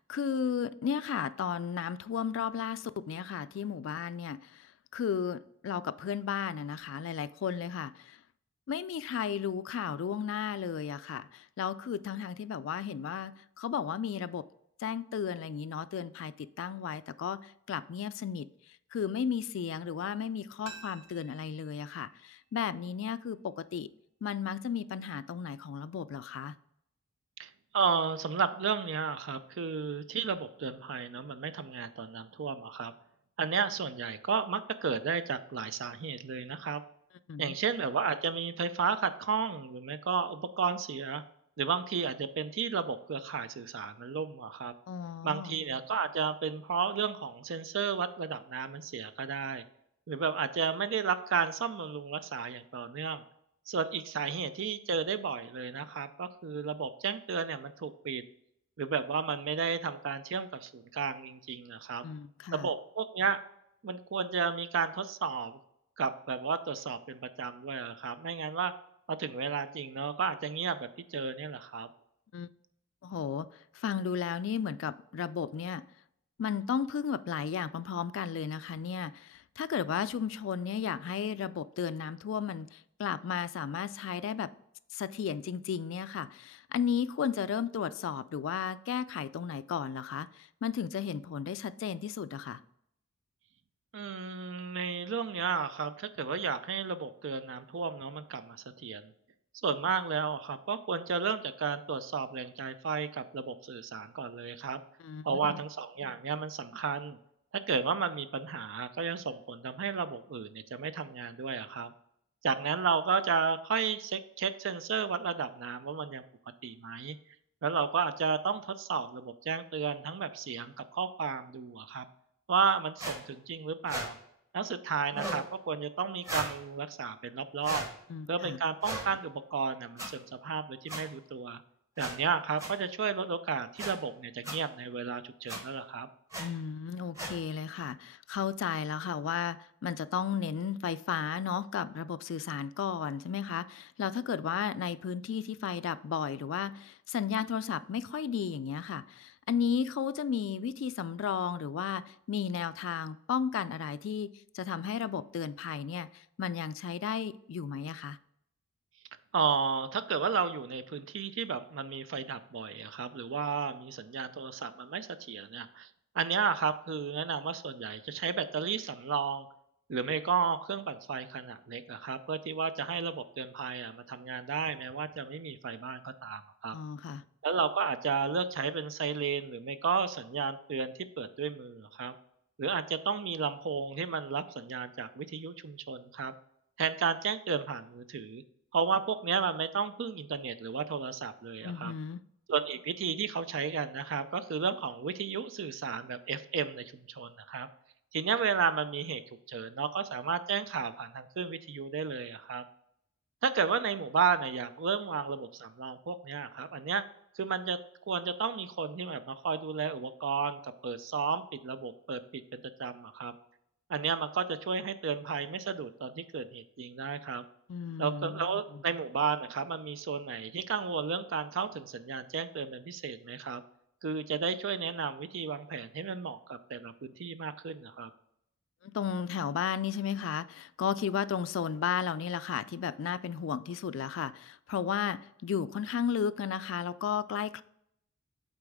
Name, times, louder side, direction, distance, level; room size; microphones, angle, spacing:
voice 1, 0.0-4.7 4.9-8.2 8.7-14.4 14.8-18.5 18.9-23.9 24.2-26.5 37.3-37.5 44.9-45.5 62.0-62.7 72.3-72.5 73.0-73.5 73.7-75.8 76.4-84.5 84.9-92.6 105.0-105.6 128.1-128.6 136.4-158.2 176.7-177.2 191.6-192.2 217.7-218.4 228.8-237.6, left 8 dB, 70° left, 0.3 m, -34 dB
sound 1, 20.6-23.4 23.7-23.8, right 4 dB, 90° right, 0.8 m, -53 dB
voice 2, 27.4-32.9 33.4-36.8 37.4-41.2 41.6-44.7 45.2-49.6 50.1-53.2 53.7-58.2 58.8-62.0 62.5-63.4 63.8-65.6 66.0-68.7 69.1-71.9 93.9-98.6 98.8-99.1 99.6-104.8 105.2-107.2 107.7-111.9 112.4-116.2 116.6-117.2 117.6-122.1 122.5-124.2 124.5-127.8 128.3-131.6 132.0-136.1 159.3-165.9 166.1-169.5 169.9-176.8 177.4-182.1 182.6-186.3 186.8-188.4 188.7-191.9 192.5-197.7 198.1-199.2 199.5-202.6 203.4-207.0 207.4-207.8 208.1-213.3 213.9-217.4 218.0-223.6 224.0-228.1, right 6 dB, 65° right, 0.5 m, -33 dB
sound 2, 123.0-123.2 123.9-124.1 125.1-125.4 126.2-126.5 127.6-127.9 128.8-129.1 130.0-130.1 130.9-131.0 132.0-132.2 132.6-132.7 133.8-133.9 134.4-134.6 135.5-135.6 136.3-136.5 137.2-137.3, right 1 dB, 15° right, 1.1 m, -36 dB
8.1 x 4.1 x 3.5 m
head